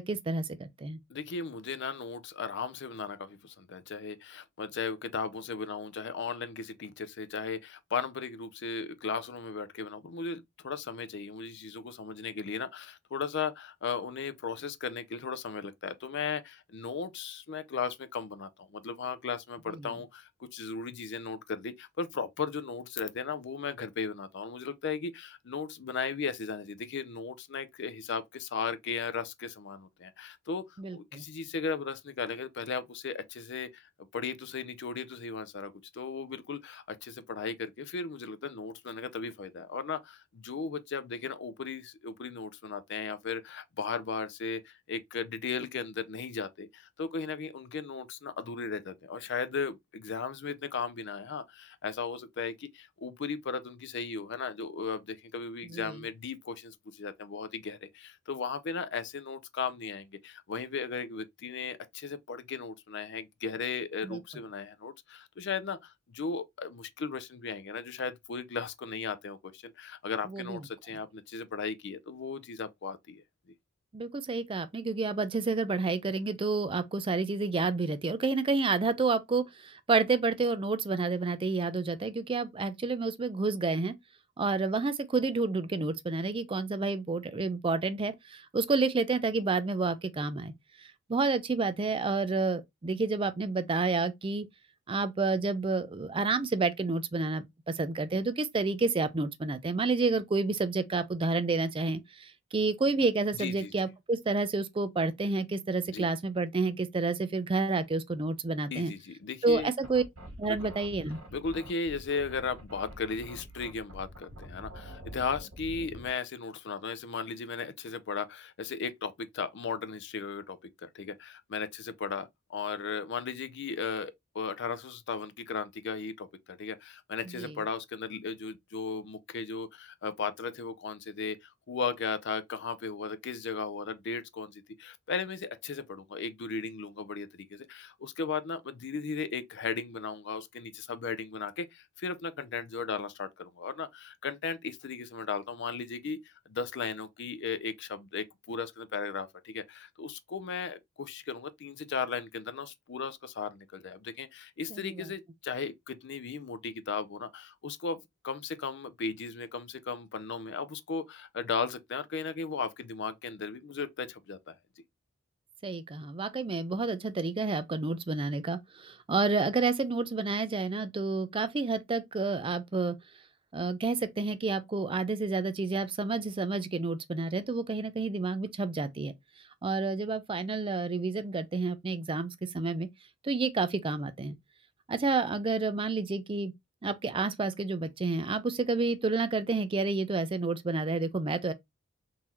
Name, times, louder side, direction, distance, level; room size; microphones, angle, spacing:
voice 1, 0.0-1.0 19.7-19.9 30.8-31.2 55.7-56.0 64.0-64.2 70.3-70.6 73.9-83.9 84.4-90.5 91.1-94.5 94.9-108.9 109.4-110.0 110.4-111.2 127.4-127.5 154.7-155.0 165.6-173.0 173.5-179.1 179.6-182.9 183.2-184.4 184.9-186.5 186.8-191.5, right 3 dB, 25° right, 0.4 m, -30 dB
voice 2, 1.1-30.6 30.9-73.2 103.4-103.7 105.9-106.1 108.7-109.7 110.5-110.7 111.3-158.0 158.2-164.5, left 5 dB, 60° left, 0.5 m, -36 dB
sound 1, 109.5-116.2, equal, 80° right, 1.6 m, -46 dB
3.8 x 2.7 x 2.9 m
head